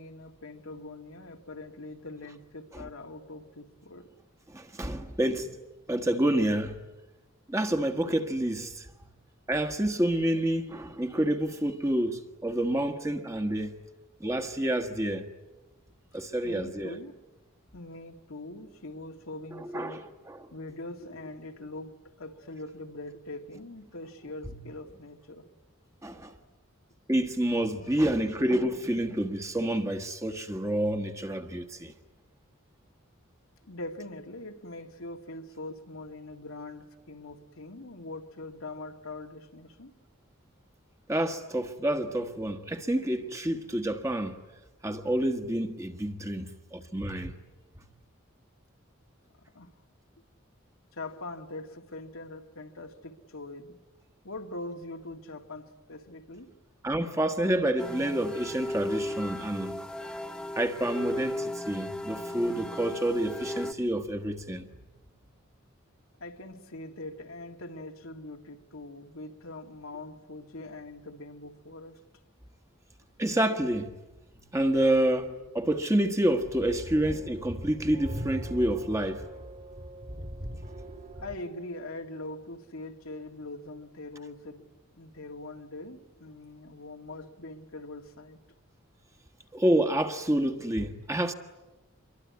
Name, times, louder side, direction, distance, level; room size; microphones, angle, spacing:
voice 1, 0.0-4.1 16.4-17.1 17.7-20.1 20.5-25.5 33.6-39.9 49.5-49.7 50.9-53.8 54.2-56.5 66.2-72.0 80.9-84.7 84.9-88.4, left 2 dB, 85° left, 2.1 m, -42 dB
voice 2, 4.5-5.6 5.9-6.8 7.5-8.9 9.5-13.7 14.2-15.3 16.1-17.0 19.6-20.5 24.4-24.6 26.0-26.3 27.1-31.9 41.1-44.4 44.8-47.3 56.8-59.8 60.5-64.7 73.2-73.9 74.5-79.2 89.5-91.3, right 1 dB, 15° right, 1.3 m, -28 dB
sound 1, 57.8-63.7, left 1 dB, 5° left, 0.9 m, -35 dB
sound 2, 76.4-81.4, equal, 40° right, 2.1 m, -40 dB
26.5 x 23.5 x 9.5 m
head